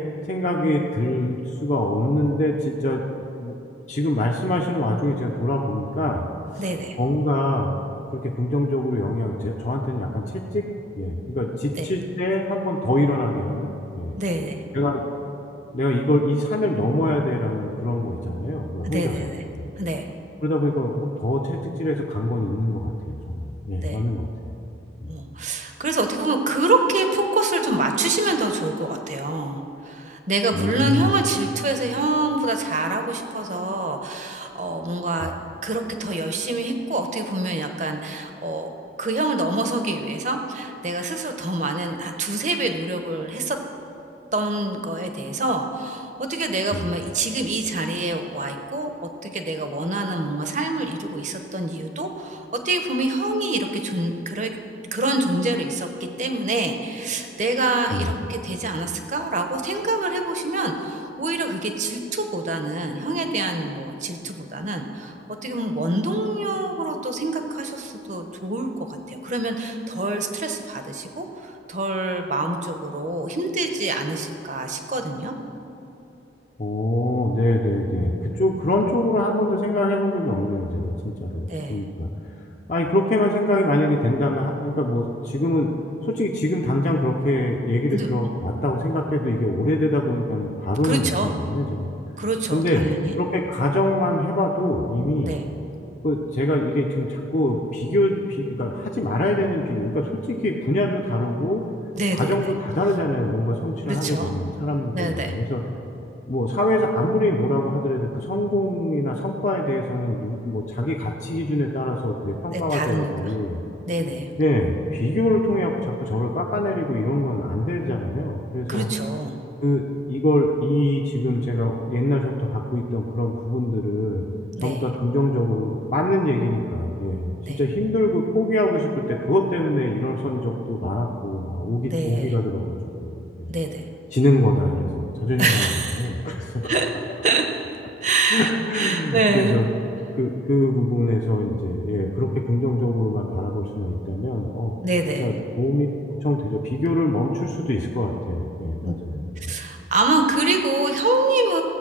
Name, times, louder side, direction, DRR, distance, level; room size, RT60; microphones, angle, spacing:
voice 1, 0.3-3.6 3.9-6.3 6.5-6.6 7.0-7.8 8.1-10.7 11.0-14.2 14.7-15.0 15.7-19.7 20.4-24.3 25.0-25.1 30.5-31.1 35.2-35.3 46.7-46.9 57.9-58.1 76.6-82.1 82.7-85.7 86.1-91.1 91.4-91.9 92.5-92.8 93.2-95.4 96.0-101.6 102.1-105.6 106.3-113.6 114.4-118.9 119.6-124.3 124.6-133.5 134.1-136.7 138.3-139.7 140.1-144.7 145.2-149.6, left 1 dB, 40° left, -1 dB, 0.8 m, -24 dB
voice 2, 6.6-7.0 11.8-11.9 14.2-14.6 18.8-19.4 19.8-20.1 23.8-24.0 25.1-29.6 29.8-35.3 35.6-38.7 39.0-43.6 44.3-48.9 49.2-54.5 54.9-65.2 65.4-75.3 81.5-81.8 87.9-88.1 90.8-91.3 92.2-93.1 95.2-95.4 102.0-102.5 103.8-104.3 104.9-105.3 112.5-113.1 113.9-114.3 118.7-119.3 124.6-124.8 127.5-127.6 131.9-132.3 133.5-133.8 135.4-136.1 136.6-136.9 137.2-137.5 138.0-139.6 144.8-145.4 148.8-148.9 149.5-151.6, right 2 dB, 40° right, 6 dB, 1.0 m, -25 dB
16.5 x 8.1 x 6.3 m, 3.0 s
head